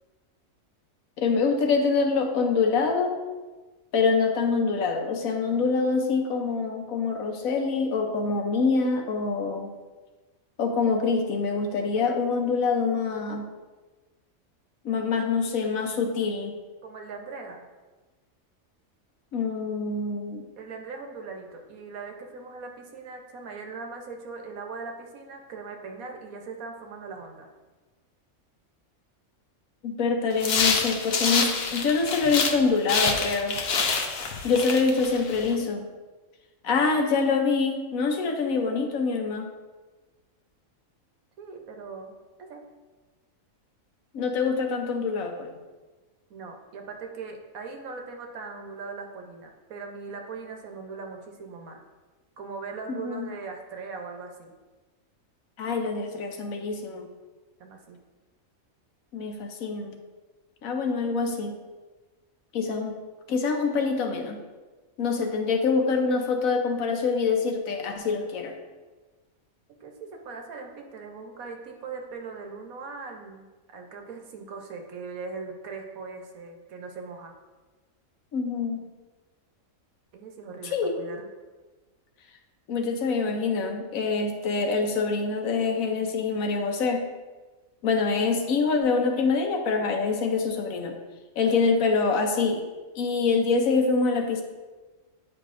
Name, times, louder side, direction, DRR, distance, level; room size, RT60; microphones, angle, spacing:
voice 1, 1.2-3.1 3.9-9.7 10.6-13.5 14.8-16.6 19.3-20.4 29.8-33.6 34.4-35.9 36.6-39.5 44.1-45.5 52.9-53.3 55.6-57.1 59.1-60.0 60.6-61.6 62.5-63.0 63.3-64.4 65.0-68.5 78.3-78.9 80.7-81.0 82.7-87.0 87.8-91.0 91.4-92.7 93.0-94.4, left 4 dB, 80° left, 4 dB, 1.2 m, -25 dB
voice 2, 16.8-17.6 20.6-27.5 36.7-37.1 41.4-42.6 46.3-51.8 52.4-54.5 57.6-58.0 69.8-77.3 80.1-81.3 91.4-91.6, right 4 dB, 85° right, 3 dB, 1.3 m, -40 dB
sound 1, 30.4-32.6 32.9-35.5, left 4 dB, 55° left, 0.8 m, -27 dB
9.0 x 4.8 x 2.5 m, 1.3 s
omnidirectional pair, 1.4 m